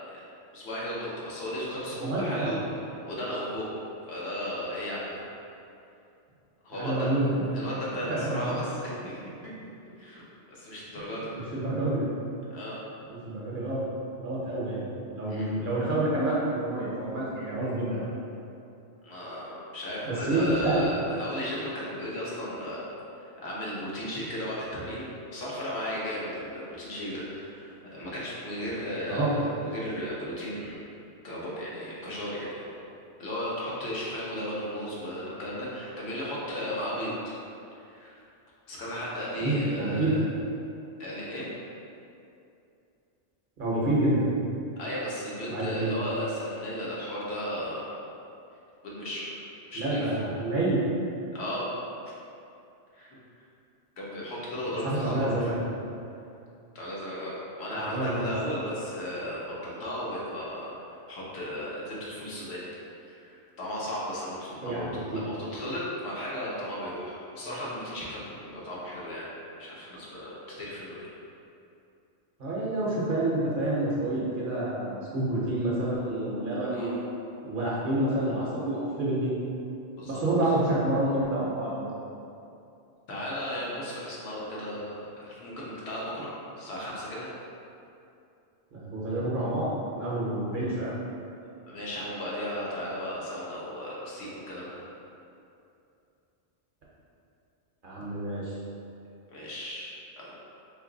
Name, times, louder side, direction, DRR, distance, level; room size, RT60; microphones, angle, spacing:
voice 1, 0.5-3.7 4.0-5.3 6.6-7.2 7.5-9.5 10.0-10.2 10.5-11.3 12.5-12.8 15.3-15.5 19.0-22.8 23.2-30.8 31.2-32.7 33.2-37.4 37.9-38.2 38.7-40.1 41.0-41.5 44.8-48.0 48.8-49.4 49.7-50.2 51.3-51.7 52.9-53.1 54.0-55.5 56.7-62.6 63.1-69.2 69.6-71.1 76.7-76.9 80.0-80.2 83.1-86.3 86.6-87.3 91.7-94.8 99.3-100.3, equal, 70° left, -6 dB, 1.0 m, -35 dB
voice 2, 1.9-2.5 6.7-7.4 8.1-8.6 11.3-12.1 13.0-13.8 14.2-14.9 15.1-18.2 20.1-20.9 29.1-29.3 39.4-40.1 43.6-44.3 45.5-45.9 49.7-50.8 54.8-55.5 57.8-58.2 64.6-65.2 72.4-76.9 77.4-79.4 80.1-81.9 88.7-90.9 97.8-98.5, right 1 dB, 55° right, -6 dB, 0.7 m, -28 dB
2.8 x 2.5 x 3.7 m, 2.6 s
omnidirectional pair, 1.2 m